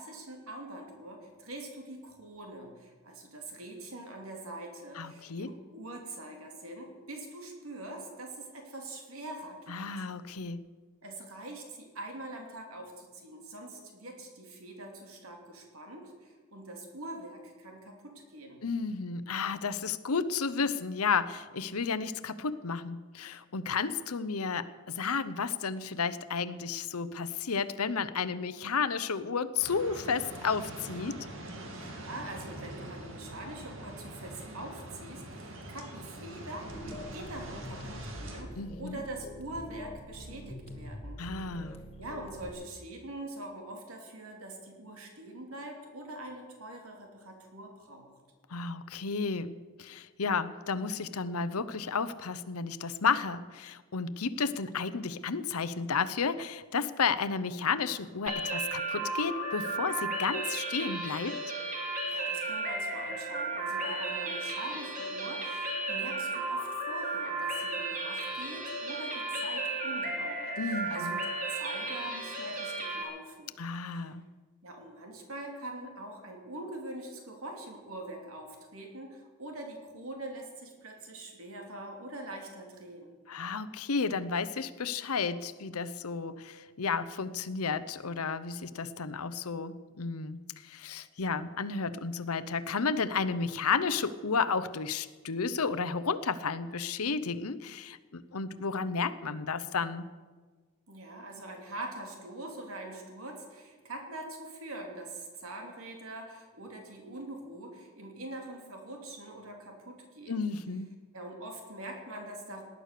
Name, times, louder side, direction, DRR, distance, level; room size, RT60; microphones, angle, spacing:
voice 1, 0.0-10.1 11.0-18.6 31.7-48.1 62.1-71.2 71.5-73.5 73.8-74.1 74.6-83.1 100.9-110.4 111.1-112.6, right 1 dB, 75° right, 2 dB, 2.9 m, -44 dB
voice 2, 4.9-5.5 9.7-10.7 18.6-31.3 38.6-39.0 41.2-41.8 48.5-61.4 70.6-71.2 73.6-74.3 83.3-100.1 110.3-111.0, left 5 dB, 85° left, 14 dB, 0.8 m, -32 dB
sound 1, 29.6-38.4, right 1 dB, 60° right, 2.4 m, -44 dB
sound 2, 36.7-42.5, equal, 30° left, 1.4 m, -44 dB
sound 3, 58.3-73.0, right 2 dB, 35° right, 2.7 m, -34 dB
18.5 x 11.0 x 6.7 m, 1.4 s
head